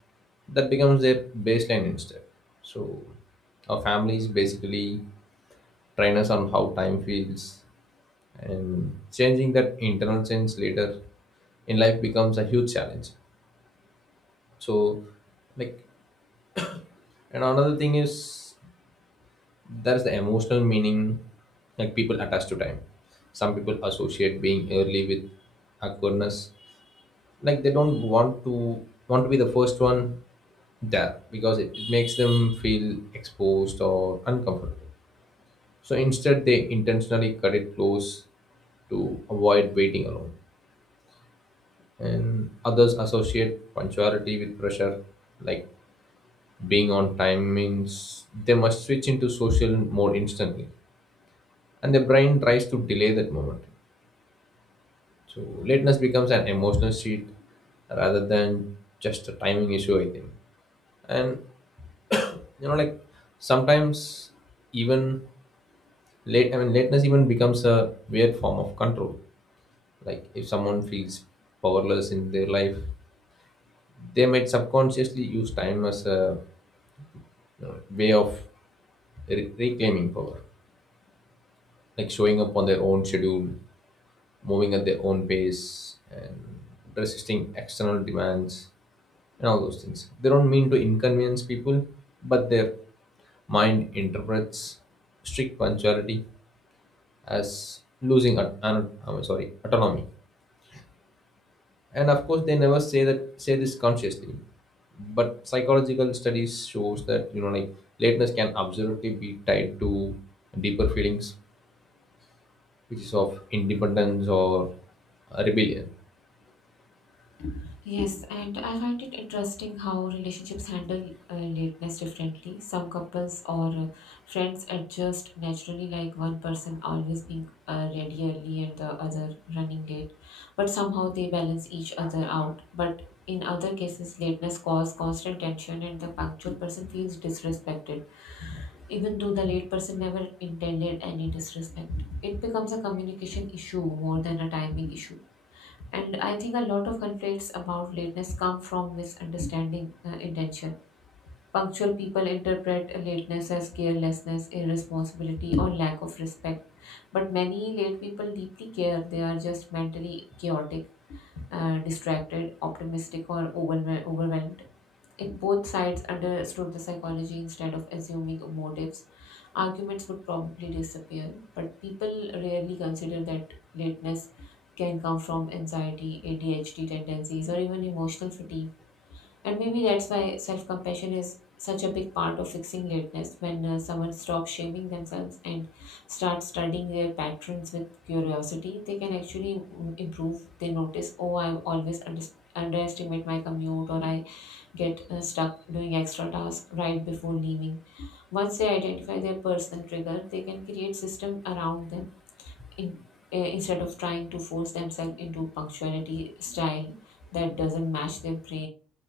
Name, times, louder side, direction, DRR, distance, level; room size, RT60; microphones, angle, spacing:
voice 1, 0.5-2.0 2.6-3.0 3.7-5.0 6.0-7.5 8.4-10.9 11.7-13.0 14.6-15.0 15.6-15.7 16.5-16.8 17.3-18.5 19.7-21.1 21.8-22.8 23.3-25.2 25.8-26.5 27.4-28.8 29.1-30.1 30.8-33.0 33.4-34.6 35.8-38.2 38.9-40.3 42.0-44.9 45.4-45.6 46.6-50.7 51.8-53.6 55.4-57.2 57.9-58.6 59.0-60.3 61.1-61.4 62.1-62.9 63.4-64.3 64.7-65.2 66.3-69.1 70.0-71.2 71.6-72.8 74.0-76.4 77.6-78.4 79.3-80.4 82.0-83.5 84.4-86.5 87.0-88.6 89.4-91.8 92.2-92.7 93.5-94.7 95.2-96.2 97.3-100.0 100.7-100.8 101.9-104.4 105.0-107.6 108.0-110.1 110.5-111.3 112.9-114.7 115.3-115.9, left 1 dB, 25° left, 3 dB, 1.6 m, -24 dB
voice 2, 117.4-132.9 133.3-145.2 145.5-150.7 151.5-156.5 156.8-160.8 161.1-164.6 165.2-168.9 169.2-173.4 173.7-178.7 179.1-181.3 181.6-192.3 192.5-202.1 202.4-203.0 203.3-206.9 207.3-208.7, left 4 dB, 75° left, 6 dB, 1.0 m, -31 dB
6.6 x 3.2 x 2.3 m, 0.36 s
hypercardioid pair, 55°, 0 cm